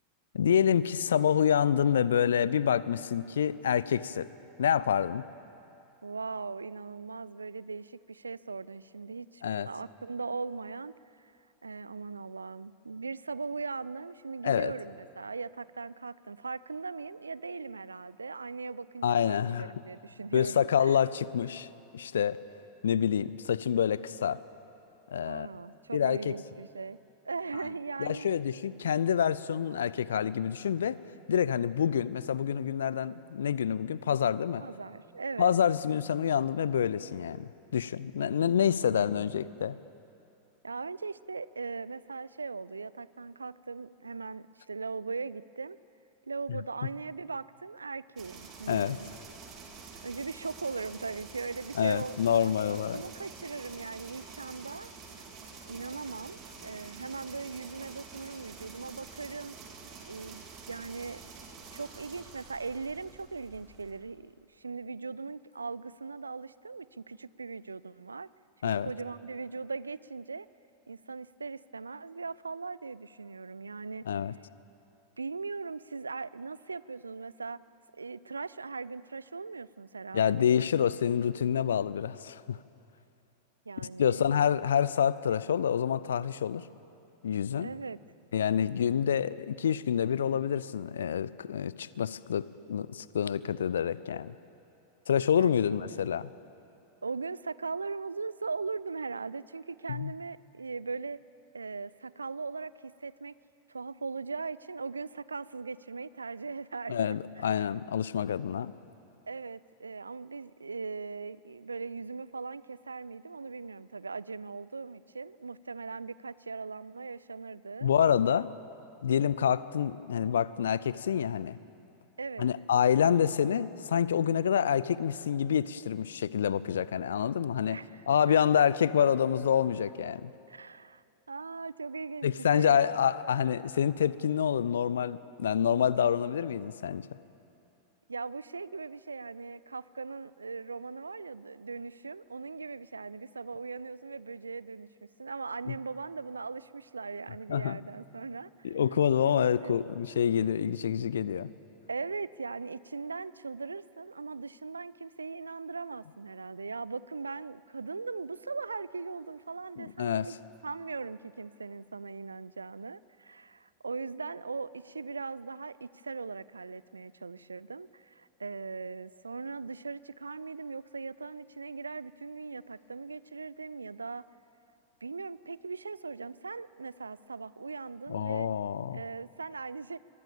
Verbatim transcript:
Diyelim ki sabah uyandın ve böyle bir bakmışsın ki erkeksin. Ne yapardın? Wow, inanılmaz böyle değişik bir şey sordun şimdi. Hiç Evet. aklımda olmayan, eee, aman Allah'ım. Bir sabah uyandım, şimdi Evet. gidiyorum mesela, yataktan kalktım. Farkında mıyım? Ya değilim herhalde. Aynaya bakınca Aynen. anlıyorum diye Böyle düşünüyorum. sakallar çıkmış. İşte ne bileyim saçın böyle kısa. Ee, A! bir Çok ilginç erkeksin. bir şey. Ya Yani şöyle düşün, kendi versiyonunun erkek hali gibi düşün ve direkt hani bugün, mesela bugün günlerden ne günü bugün? Pazar değil mi? pazar. Evet. Pazartesi günü sen uyandın ve böylesin yani. Düşün. Ne, ne, ne hissederdin öncelikle? Ya önce işte e, mesela şey oldu, yataktan kalktım, hemen işte lavaboya gittim. Lavaboda aynaya bir baktım, erkeğim. Evet. Önce bir şok olurum tabii ki, öyle bir şey Evet. olduğunu Normal olarak. çok şaşırırım yani insanda, inanamam. E, hemen böyle yüzüme bakayım, vücuduma bakarım. E, Yani çok ilginç, mesela ellerim çok ilginç gelir. Şimdi vücudumun algısına da alıştığım için küçük bir vücudum var. Şimdi Evet. kocaman bir vücuda geçince insan ister istemez bir afallar diye düşünüyorum. Yani Evet. bilmiyorum, siz er- nasıl yapıyorsunuz mesela, e, tıraş, her gün tıraş olmuyorsunuz Ya herhalde. değişir, o senin rutinine bağlı biraz. Yani İstiyorsan her her saat tıraş ol da o zaman tahriş olur yüzün. evet, Yani günde iki üç günde bir olabilirsin. Ee, k- e, çıkma sıklık, sıklığına dikkat ederek yani. Tıraş olur muydun mesela? o gün sakallarım uzunsa olurdum herhalde. Çünkü kendimi e, böyle e, sakallı olarak hissetmek tuhaf olacağı için o gün sakalsız geçirmeyi tercih ederdim. Evet, aynen, alışmak adına. Evet, e, ama biz e, böyle yüzümü falan keser miydim onu bilmiyorum tabii, acemi olduğum için. Muhtemelen birkaç yaralanma yaşanırdı. Bu arada diyelim kalktın, hani baktın erkeksin ya hani. Hani Evet. ailen de seni sanki o güne kadar erkekmişsin gibi yetiştirmiş şekilde bakacak, hani anladın mı? Hani aa, bir anda erkek var odamızda olmayacak yani. Aa, çok Peki ilginç. sence a- a- hani senin tepkin ne olur? Normal, yani normal davranabilir miydin sence? Ya bu şey gibi bir şey, yani Kafka'nın e, romanı var ya, Dö- Dönüşüm. Onun gibi bir şey, yani bir sabah uyanıyorsun ve böceğe dönüşmüşsün, ama annem baban da buna alışmışlar yani bir yerden sonra. Okumadım ama evet, ku- şey geliyor, ilgi çekici geliyor. Evet, yani içinden çıldırırsın ama dışından kimseyi inandıramazsın herhalde. Ya bakın, ben kadındım, bu sabah erkek oldum falan desen Evet. sanmıyorum ki kimsenin sana inanacağını. O yüzden o işi biraz daha içsel olarak halletmeye çalışırdım. Ee, sonra dışarı çıkar mıydım, yoksa yatağın içine girer bütün gün yatakta mı geçirirdim, ya da bilmiyorum. Peki bir şey soracağım. Sen mesela sabah uyandın ve Oo. e, sen aynı şey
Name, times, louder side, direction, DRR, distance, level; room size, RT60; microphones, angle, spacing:
voice 1, 0.3-4.3 4.6-5.3 9.4-9.7 14.4-14.7 19.0-19.7 20.3-21.7 21.9-22.4 22.8-24.4 25.1-25.5 25.9-26.3 28.0-31.0 31.3-34.6 35.4-39.8 46.5-46.6 48.7-49.0 51.8-53.0 68.6-68.9 74.1-74.3 80.1-82.6 84.0-86.6 87.2-87.7 88.3-94.3 95.1-96.3 99.9-100.1 106.9-108.7 117.8-118.5 119.0-121.6 122.4-127.8 128.1-130.3 132.2-137.1 145.7-145.8 147.5-147.8 148.6-151.5 159.8-160.3 178.1-179.0, left 8 dB, 65° left, 18 dB, 0.6 m, -27 dB
voice 2, 6.0-11.3 11.6-21.0 25.2-27.0 27.2-28.3 34.6-35.5 38.8-39.1 39.4-39.6 40.6-45.8 46.3-49.2 50.0-54.9 55.7-59.6 60.1-61.2 61.7-68.3 68.6-70.5 70.9-74.1 75.2-77.6 78.0-80.7 83.7-84.2 87.6-88.0 95.4-96.0 97.0-101.2 101.5-103.3 103.7-107.2 109.3-117.9 122.2-122.5 127.7-128.6 130.5-133.0 138.1-148.5 149.2-149.8 151.9-160.3 160.6-174.3 175.0-178.5 178.9-180.0, right 4 dB, 75° right, 19 dB, 0.5 m, -39 dB
sound 1, 48.2-63.9, right 5 dB, 35° right, 4.2 m, -48 dB
23.0 x 23.0 x 7.2 m, 2.8 s
figure-of-eight pair, 90°, 0 cm